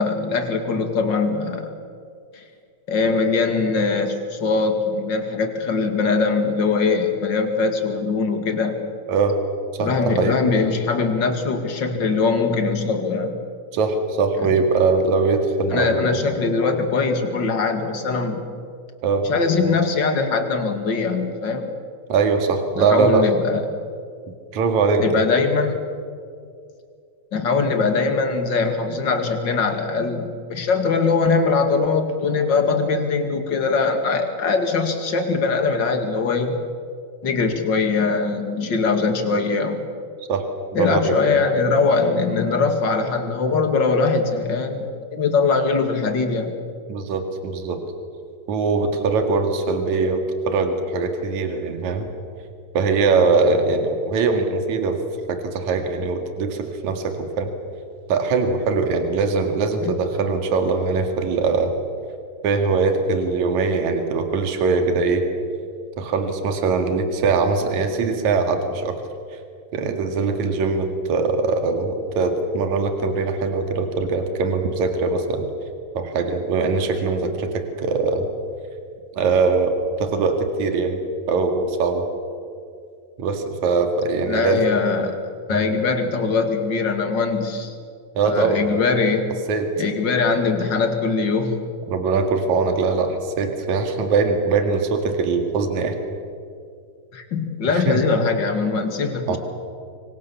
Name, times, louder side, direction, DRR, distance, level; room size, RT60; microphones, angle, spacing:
voice 1, 0.0-1.7 2.3-2.4 2.9-8.8 9.8-13.4 14.4-14.5 15.7-18.4 19.3-21.7 22.8-23.6 25.0-25.8 27.3-36.6 37.2-39.9 40.7-46.5 59.8-60.0 84.2-85.2 85.5-87.7 88.2-89.3 89.8-91.6 97.1-99.4, left 4 dB, 35° left, 6 dB, 2.2 m, -21 dB
voice 2, 9.1-9.4 9.7-10.4 13.7-16.0 19.0-19.3 22.1-23.3 24.5-25.0 40.3-40.4 40.8-41.4 46.9-47.8 48.5-52.1 52.7-55.0 55.3-57.5 58.1-61.7 62.4-65.3 66.0-69.0 69.7-75.5 75.9-78.2 79.1-81.0 81.3-82.1 83.2-84.6 85.5-85.7 88.2-88.8 89.5-89.7 91.9-96.0 97.7-98.0 99.3-99.4, right 4 dB, 55° right, 6 dB, 3.3 m, -21 dB
25.0 x 25.0 x 7.1 m, 2.3 s
omnidirectional pair, 4.1 m